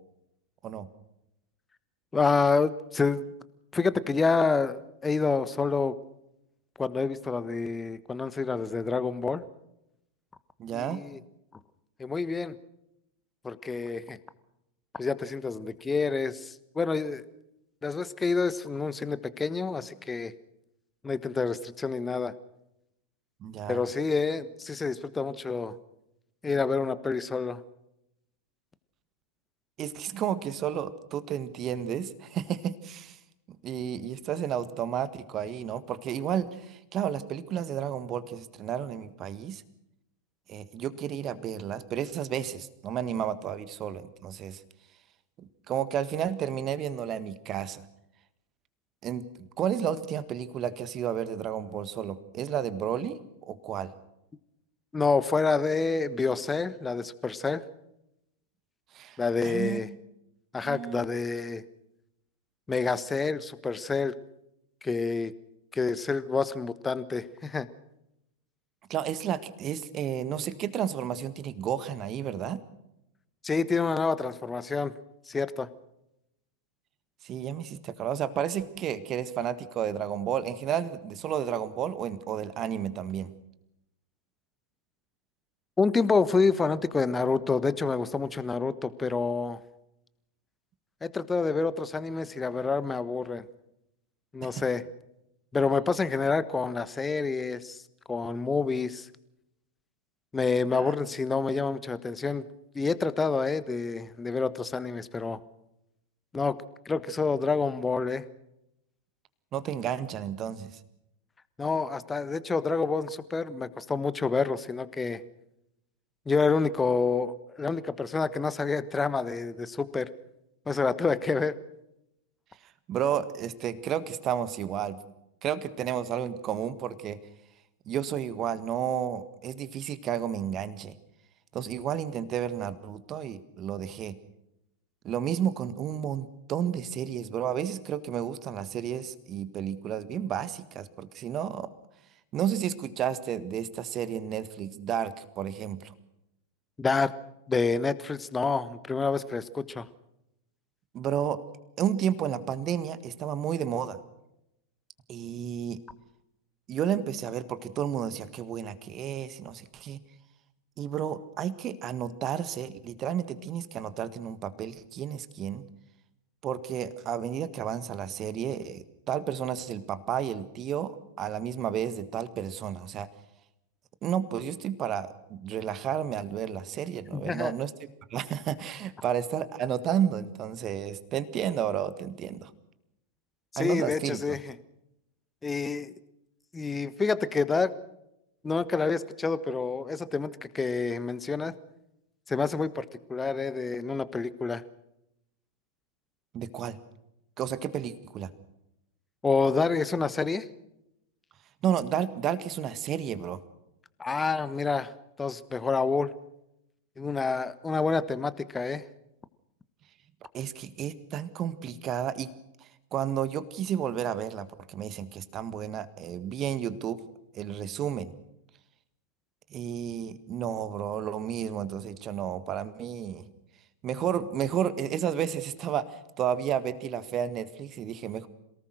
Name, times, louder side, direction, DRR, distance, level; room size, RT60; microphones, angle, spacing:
voice 1, 2.1-3.3 3.7-5.9 6.8-9.4 10.7-11.2 12.0-12.6 13.4-14.2 15.0-17.2 17.8-20.3 21.0-22.3 23.7-25.7 26.4-27.6 54.9-57.6 59.2-59.9 60.5-61.6 62.7-64.1 64.8-65.3 65.7-67.7 73.4-74.9 75.3-75.7 85.8-89.6 91.0-93.5 94.3-94.8 95.5-97.8 98.1-99.1 100.3-102.4 102.7-105.4 106.3-106.6 106.8-108.2 111.6-115.2 116.3-120.1 120.7-121.5 146.8-147.1 147.5-149.9 177.1-177.5 183.5-184.5 185.4-185.9 186.5-187.7 188.4-191.5 192.3-194.6 199.2-200.5 204.0-204.9 205.2-206.1 207.0-208.8, left 4 dB, 15° left, 15 dB, 1.3 m, -28 dB
voice 2, 10.6-11.0 23.4-23.8 29.8-33.2 33.6-39.6 40.5-44.6 45.4-47.8 49.0-53.2 53.5-53.9 58.9-59.8 60.6-61.0 68.9-72.6 77.2-83.3 94.4-94.7 100.7-100.9 109.5-110.8 122.9-125.0 125.4-127.2 127.9-130.9 131.5-134.1 135.0-141.7 142.3-145.9 150.9-151.4 151.8-154.0 155.1-155.8 156.7-160.0 160.8-165.7 166.4-173.1 174.0-177.7 178.1-182.5 183.6-184.2 196.3-196.8 197.4-198.3 201.6-203.4 210.3-212.3 212.9-217.0 217.3-218.1 219.5-223.2 223.8-228.3, right 9 dB, 30° right, 14 dB, 1.7 m, -32 dB
27.5 x 18.5 x 6.4 m, 0.83 s
figure-of-eight pair, 90°, 0 cm